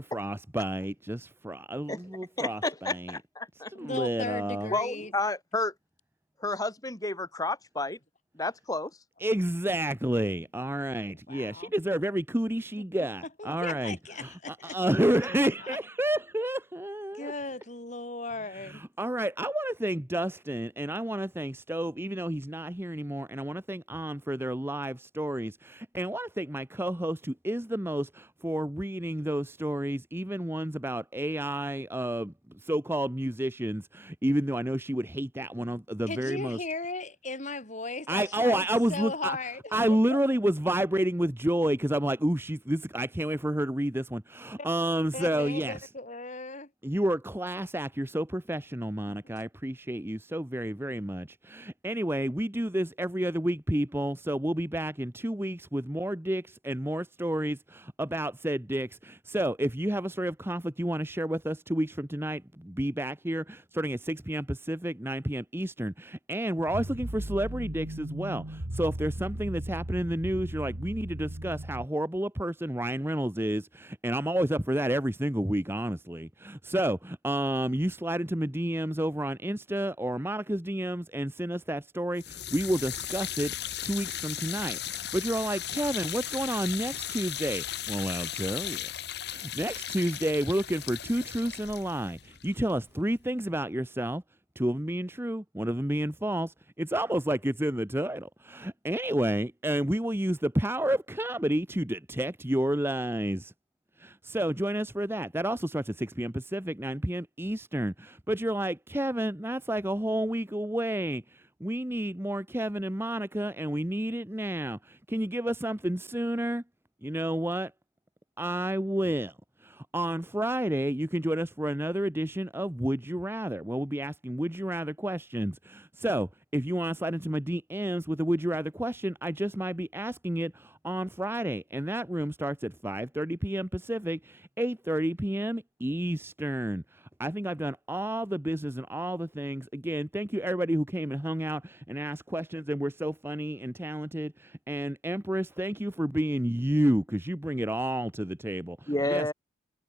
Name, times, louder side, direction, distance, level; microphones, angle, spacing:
voice 1, 0.0-3.2 3.7-4.7 9.2-17.3 18.5-36.6 38.1-39.4 39.7-45.9 46.8-83.5 83.8-88.9 89.2-94.2 94.5-103.5 104.0-116.6 117.0-117.7 118.4-119.3 119.6-149.3, right 1 dB, 10° right, 1.2 m, -30 dB
voice 2, 2.4-3.7 4.7-5.7 6.4-8.0 8.3-8.9 148.9-149.3, left 2 dB, 20° left, 5.1 m, -30 dB
voice 3, 3.7-5.1 11.3-11.7 13.4-14.8 15.6-15.8 17.1-18.8 36.1-40.2 45.1-46.7, left 3 dB, 40° left, 4.7 m, -37 dB
sound 1, 66.7-71.9, right 1 dB, 85° right, 2.9 m, -37 dB
sound 2, 82.2-93.3, left 11 dB, 60° left, 2.4 m, -37 dB
head